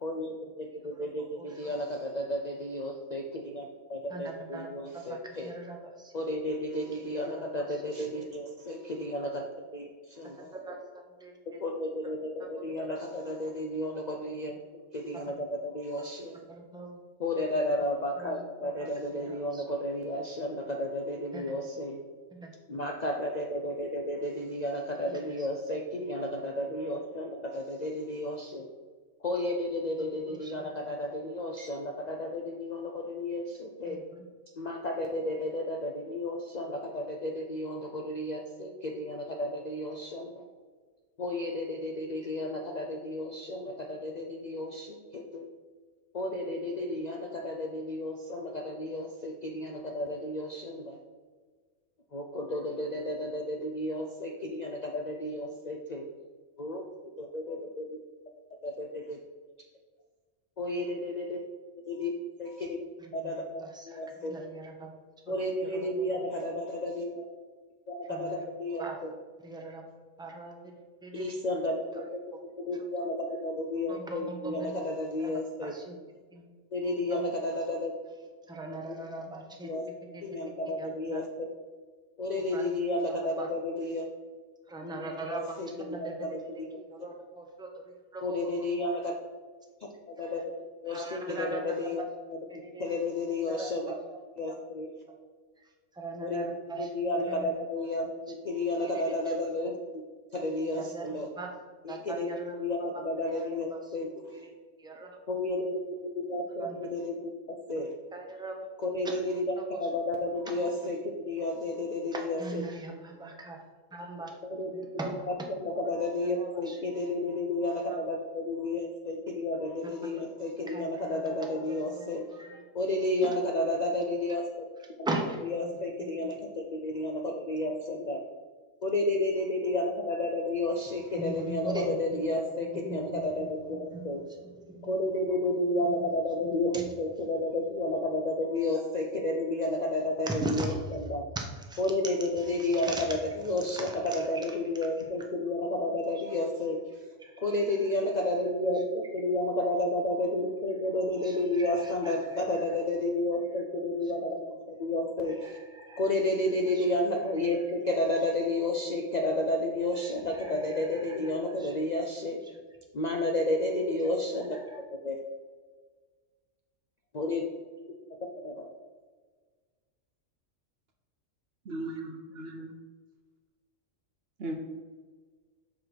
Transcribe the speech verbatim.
Makata de de de de de de de de de yana kata de de yose kiri yana kata de de yose yana kata de de de de yose koye de de de de de de de yana kata de de yose yana kata de de de de yana kata de yose te makata de de de de de de de yose yana kata de de de de yana kata de yose kiri yana kata de de yose yana koye de de de de de de yana kata de de yose yana kata de de de de yose kete ore de de de de yana kata de de de yose yana kata de yose kiri yana kata de de yose yana Oko do do do do do do do do do Dios se quería na cara de Dios se te. Oko do do do do do do do do do do. Oye de de de de de de de se quería na cara de Dios se. Ore de de de de na cara de Dios na cara de Dios se. Isa na de de de de de na cara de Dios se quería na cara de Dios se. De de de na cara de Dios se quería na cara de Dios se. Ore de de de na cara de Dios se quería na cara de Dios se. Ore de de yana kada kada da da yoshte kede da da de kede de de de yoshte da yoshte ore de de yana kada da de yoshte kede yana kada da da da de kede de yoshte da ye kede de de yana kada da de yoshte koye de de de de yoshte kede de de yoshte kore de de yana kada da da da de yoshte kede de yoshte de de de yoshte ore de de yana kada da de yoshte kede de de de yana kada da da de yoshte kede yana de de de yoshte kede yana kada da da de yoshte Ore de yana kada da da da de Dios, Dios te quería na kada de de yana kada de Dios anda. Ore de de de de de yana kada da da de Dios she quería de yana kada de Dios te quería na kada da de Dios. Ore de de de de yana kada da de Dios te quería de de yana kada da de Dios te quería de yana kada da da de Dios anda. Ore de de de de de yana kada da Dios anda kada da de Dios te quería na kada da de Dios. Ore de de yana kada da Dios te quería na kada da da de Dios de de de de de Dios anda kada da da de Dios te quería de yana kada da Dios. Kore de de de de de yana ye ke da da da de de yoshe ke da da da de de yoshe da ka da de de de de de yana kore de yashe mana de de de de de yoshe da ka da de kore de da ka da da Mm.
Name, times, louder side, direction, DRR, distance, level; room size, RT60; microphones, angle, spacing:
voice 1, 0.0-5.5 6.1-10.5 11.6-16.4 17.2-22.0 22.7-28.7 29.2-34.0 34.6-40.4 41.2-45.5 46.1-51.0 52.1-56.1 56.6-58.0 58.6-59.2 60.6-61.4 61.9-62.1 62.4-62.8 63.1-64.3 65.3-67.3 67.9-69.2 71.1-72.2 72.6-75.7 76.7-77.9 79.0-79.1 79.6-79.8 80.2-81.5 82.2-84.1 85.3-86.7 88.2-89.1 90.1-90.4 90.8-93.9 94.4-94.9 96.2-96.5 96.8-99.7 100.3-101.3 101.8-104.1 105.3-105.7 106.0-107.9 108.8-112.7 114.4-114.7 115.0-122.2 122.7-124.7 125.0-125.1 125.4-128.2 128.8-134.2 134.8-141.3 141.8-146.8 147.4-155.6 156.0-162.4 162.9-164.6 165.0-165.2 167.1-167.5 168.4-168.7, left 1 dB, 50° left, 1 dB, 0.5 m, -32 dB
voice 2, 5.4-5.8 7.3-7.4 10.7-10.8 11.2-11.3 16.7-16.9 21.3-21.4 64.3-64.6 68.3-68.4 68.8-68.9 69.4-69.8 70.2-70.5 71.0-71.2 74.1-74.2 74.4-74.5 78.5-79.7 82.5-82.6 84.7-85.4 87.0-87.1 87.6-87.7 88.1-88.2 90.9-91.6 93.6-93.7 96.0-96.5 96.8-96.9 99.3-99.4 100.9-101.0 101.4-101.5 101.9-102.0 102.3-102.5 104.8-105.1 106.6-106.7 108.1-108.5 112.4-113.6 113.9-114.3 115.0-115.1 115.7-115.8 116.4-116.5 117.9-118.0 120.7-120.8 121.9-122.1 125.1-125.2 131.2-131.8 132.9-133.3 136.7-136.8 140.4-140.7 141.7-141.8 155.9-156.0, right 2 dB, 5° right, 2 dB, 0.6 m, -37 dB
voice 3, 171.6-172.7 174.4-174.5, right 2 dB, 55° right, 4 dB, 0.9 m, -37 dB
6.1 x 4.6 x 5.0 m, 1.4 s
omnidirectional pair, 1.4 m